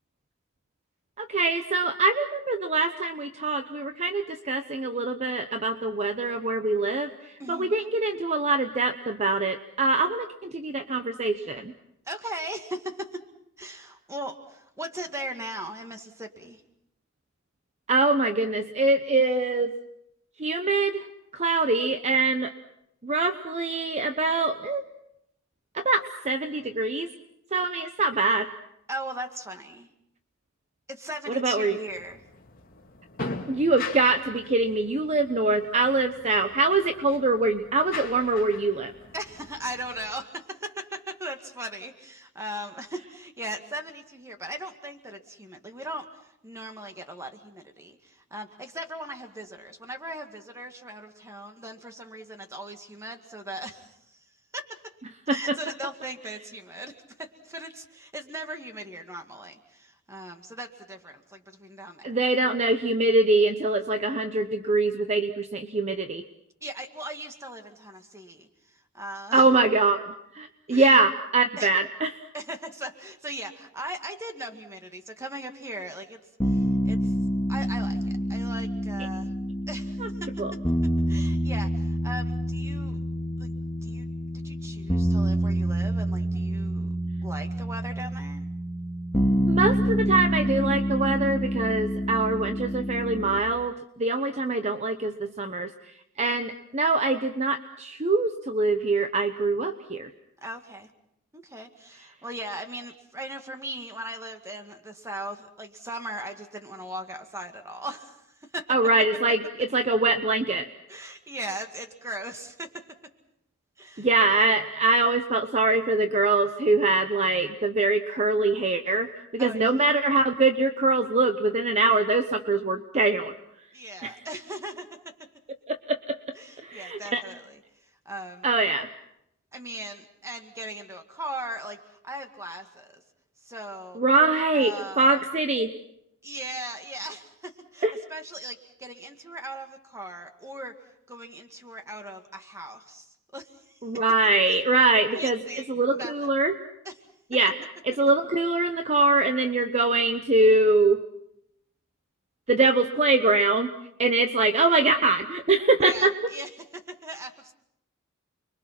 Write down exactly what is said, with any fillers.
Okay, so I remember the last time we talked, we were kind of discussing a little bit about the weather of where we live, but we Mhm. didn't get into a lot of depth about it. Uh, I want to continue that conversation. Okay. Well, what's it there now in Mississippi? Oh my goodness, it is humid, cloudy, and roughly about eh, about seventy degrees. So I mean, it's not bad. Oh, well, that's funny. It's What about seventy-two where you, here. you have got to be kidding me? You live north, I live south. How is it colder where you, how is it warmer where you live? I don't know. That's funny. Um, yeah, it's seventy-two here, but I don't think that it's humid. Like, we don't normally get a lot of humidity, um, except for when I have visitors. Whenever I have visitors from out of town, then for some reason it's always humid, so that so that they'll think that it's humid. But, but it's it's never humid here normally. Um, so that's the difference, like between down there. They don't know humidity until it's like one hundred degrees with eighty percent humidity. Yeah, I, well, I used to live in Tennessee. Uh, Oh my god. Yeah, that's bad. so, so yeah, I, I did know humidity. So coming up here, like it's it's I, I like it. I like Comfortable. uh yeah. Um do you like do you did you choose to live where you live, and like do you like the weather down there? Most of the time I do like the weather because our winters are fairly mild. The only time I don't like is the summers. And no, I did not choose to live here. I grew up here. Okay. Okay. Well, yeah, I mean, f- I know for me, when I lived in the South, like summer, I just didn't want to walk outside at all. Oh right, it's like it's like a wet blanket. Yeah, it's, it's gross. Yeah, I, I always felt sorry for the girls who had like the very curly hair Oh, because no yeah. matter how good your curls looked, within an hour those suckers were down. Yeah. Yeah, definitely. Um, Oh yeah. I mean, and getting into a car, like I have glasses. So, Right, Fog um, City. yeah, yeah. Especially like getting into or out of the car or going into or out of a house. Right, right, Can't because it's a see little nothing. cooler. Yeah, it's a little cooler in the car, and then you're going to the devil's playground, and it's like, oh my god. Yeah, yeah.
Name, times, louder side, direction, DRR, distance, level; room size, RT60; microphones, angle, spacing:
voice 1, 1.2-11.7 17.9-19.7 20.4-21.1 21.3-22.5 23.0-24.8 25.7-27.1 27.5-28.5 31.3-31.8 33.2-38.9 55.3-55.4 62.0-66.2 69.3-72.1 80.0-80.1 80.4-80.5 89.5-95.7 96.2-100.1 108.7-110.7 114.0-119.1 119.3-123.3 124.0-124.2 125.7-126.1 126.6-127.2 128.4-128.9 134.0-135.7 137.8-137.9 143.8-145.4 145.7-146.6 147.3-147.5 147.8-151.0 152.5-153.7 154.0-156.1, right 3 dB, 35° right, 8 dB, 0.9 m, -23 dB
voice 2, 7.4-7.8 12.1-13.2 13.6-16.6 28.9-29.9 30.9-32.2 39.1-54.2 54.5-54.9 55.3-62.2 66.6-69.5 70.7-71.0 71.6-71.7 72.3-77.1 77.5-79.3 79.7-80.5 81.1-83.0 83.4-83.5 83.8-84.1 84.3-87.0 87.2-88.5 100.4-100.9 101.3-108.7 110.9-112.8 113.8-114.1 119.4-119.8 123.7-125.1 126.3-128.5 129.5-133.0 133.4-134.0 134.5-135.2 136.2-144.3 145.1-146.3 146.9-147.0 155.8-157.5, right 1 dB, 15° right, 6 dB, 2.0 m, -38 dB
sound 1, 31.9-40.1, left 4 dB, 45° left, 2.4 m, -41 dB
sound 2, 76.4-93.4, equal, 10° left, 2.2 m, -27 dB
29.5 x 23.0 x 5.9 m, 0.78 s
head